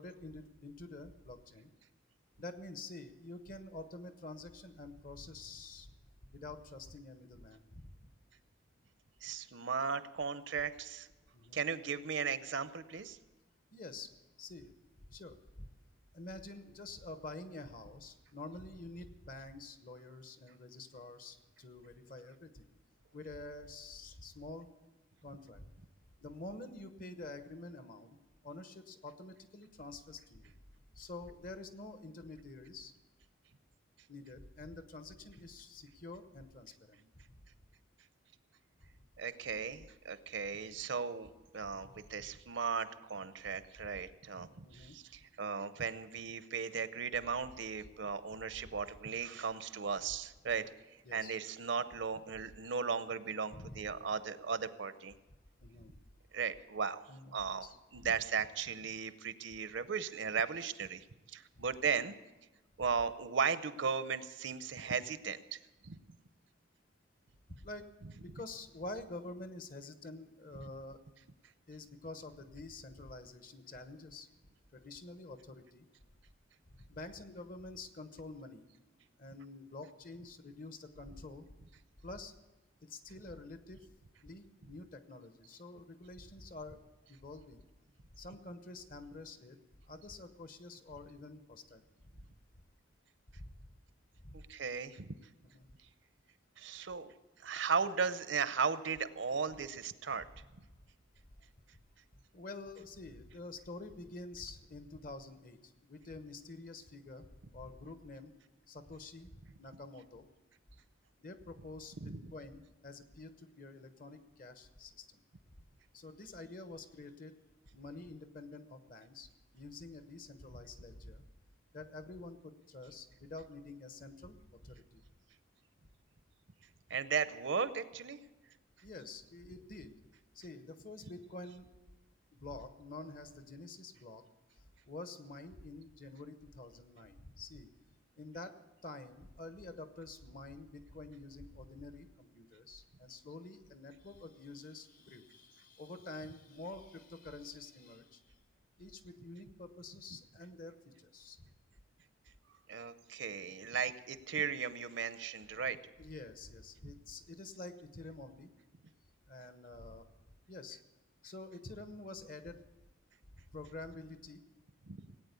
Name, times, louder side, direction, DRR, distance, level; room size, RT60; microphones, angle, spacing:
voice 1, 0.0-1.7 2.4-5.9 6.2-8.1 11.3-11.6 13.7-15.7 16.1-22.7 23.1-24.7 25.2-25.7 26.2-28.2 28.4-30.5 30.9-32.9 34.1-37.1 41.8-41.9 43.8-43.9 44.6-45.0 50.4-50.7 51.0-51.4 53.5-53.8 55.6-56.0 57.1-57.8 61.5-61.9 67.5-71.0 71.7-74.3 74.7-75.8 76.7-78.6 79.2-81.5 82.0-82.4 82.8-83.9 84.2-86.8 87.1-87.6 88.1-89.6 89.9-92.3 93.4-93.7 94.2-94.4 95.5-95.7 102.3-108.3 108.7-110.3 111.2-115.2 115.9-117.3 117.7-121.2 121.7-125.0 128.8-129.9 130.3-131.7 132.3-134.2 134.9-138.6 138.8-148.4 148.8-151.4 156.0-158.5 159.3-160.1 160.5-160.8 161.2-162.7 163.3-164.4, left 2 dB, 45° left, 9 dB, 1.0 m, -48 dB
voice 2, 9.2-11.1 11.5-13.2 39.2-50.7 51.1-55.1 56.3-57.0 57.3-57.7 57.9-62.1 62.8-65.6 65.8-66.2 94.5-95.2 96.6-97.1 97.4-100.2 112.0-112.2 126.9-128.2 152.7-155.8 164.8-165.0, right 6 dB, 65° right, 13 dB, 0.6 m, -36 dB
18.0 x 8.9 x 8.2 m, 1.1 s
head